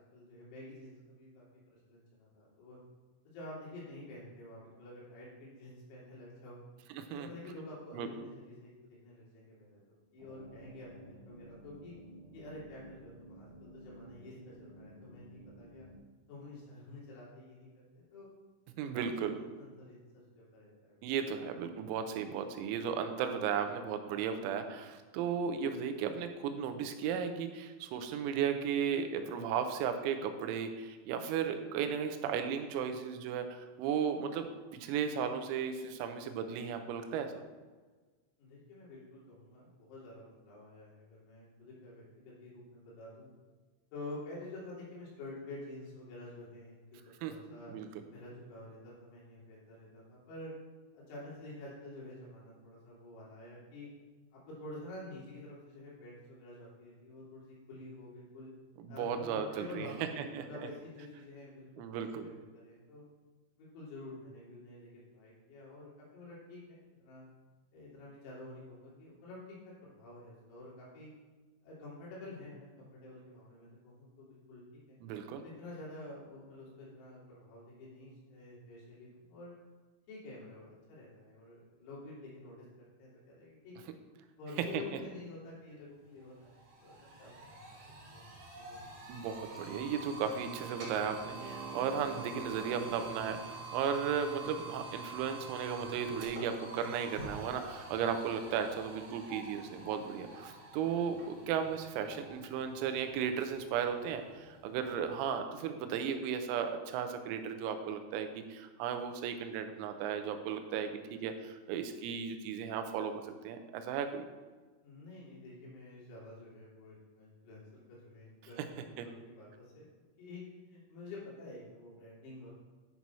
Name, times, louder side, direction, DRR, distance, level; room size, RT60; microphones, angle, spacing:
voice 1, 0.0-1.4 1.9-2.8 3.3-6.6 7.1-12.0 12.3-15.9 16.3-18.3 18.9-19.2 19.6-20.0 20.3-21.0 38.4-43.3 43.9-47.7 48.1-50.5 50.9-53.9 54.6-58.5 58.9-63.0 63.6-67.2 67.7-69.4 69.8-71.1 71.6-74.6 74.9-75.0 75.4-79.5 80.1-83.9 84.4-88.9 114.8-119.9 120.2-120.4 120.7-122.5, left 2 dB, 80° left, -7 dB, 5.6 m, -49 dB
voice 2, 6.9-7.3 7.9-8.1 18.8-19.4 21.0-37.3 47.2-47.3 47.7-48.0 58.8-59.9 60.2-60.7 61.8-62.3 75.0-75.4 89.1-114.3 119.0-119.1, right 7 dB, 90° right, 7 dB, 3.5 m, -35 dB
sound 1, 10.2-16.0, right 1 dB, 10° right, 1.4 m, -53 dB
sound 2, 85.8-85.9 86.2-105.2, right 2 dB, 60° right, 1.5 m, -47 dB
10.5 x 6.2 x 4.1 m, 1.3 s
omnidirectional pair, 6.0 m